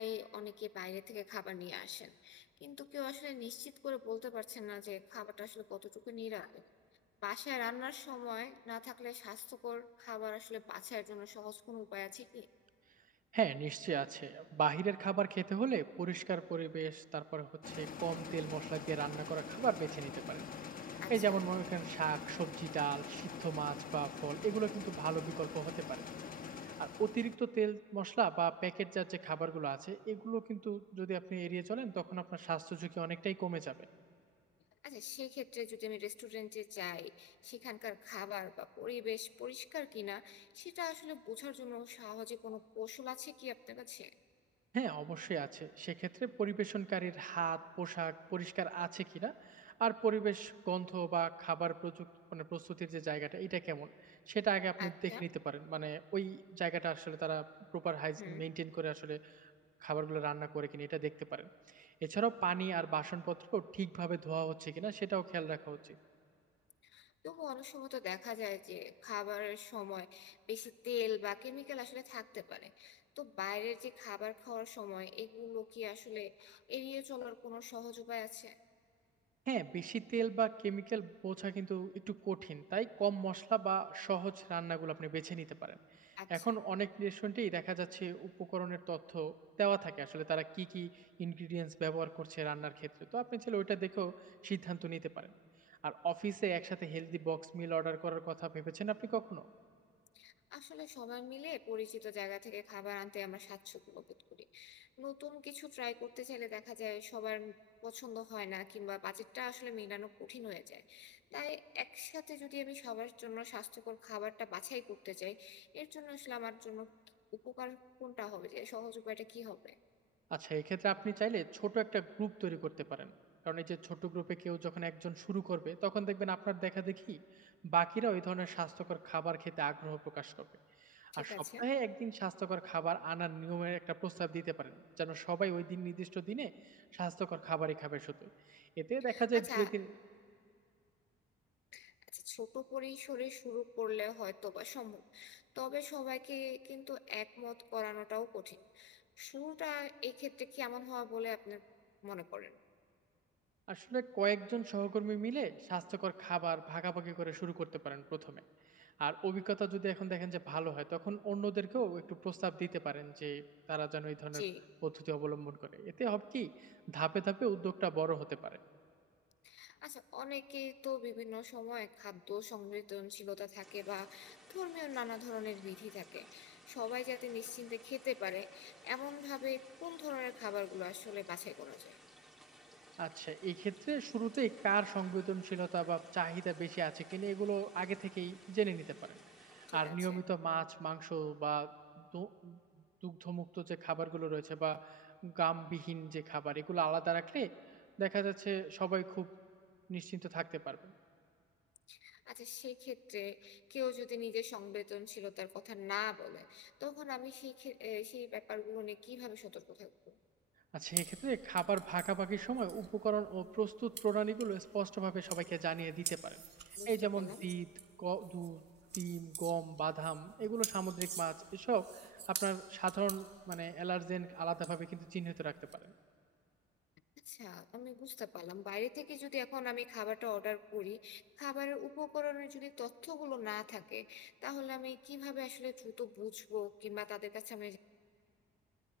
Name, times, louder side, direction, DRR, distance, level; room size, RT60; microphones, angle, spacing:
voice 1, 0.0-6.6 7.2-12.5 21.0-21.4 34.8-44.1 54.8-55.2 58.2-58.5 66.9-78.5 86.2-86.5 100.2-104.0 104.5-107.6 107.8-116.9 117.4-119.7 131.1-131.6 139.1-139.7 141.7-151.6 152.0-152.6 164.3-164.6 169.4-182.0 189.7-190.2 201.9-210.1 216.8-217.4 227.3-237.8, left 11 dB, 65° left, 15 dB, 0.7 m, -43 dB
voice 2, 13.3-20.5 20.8-26.0 26.7-33.7 44.7-52.1 52.3-57.4 57.7-59.5 59.8-61.5 61.7-65.8 79.5-95.3 95.8-99.5 120.3-123.1 123.4-130.3 130.9-139.9 153.7-158.4 158.8-164.4 164.8-168.3 183.0-191.7 192.0-192.6 193.0-197.5 198.0-199.3 199.9-200.9 210.7-216.4 216.9-217.7 218.0-218.6 218.9-225.5, right 7 dB, 40° right, 14 dB, 0.8 m, -37 dB
sound 1, 17.6-27.4, left 6 dB, 45° left, 1.1 m, -45 dB
sound 2, 173.6-189.9, equal, ahead, 3.1 m, -60 dB
sound 3, 210.9-225.7, right 8 dB, 60° right, 1.8 m, -47 dB
28.0 x 19.5 x 9.5 m, 2.3 s
cardioid pair, 90°, 20 cm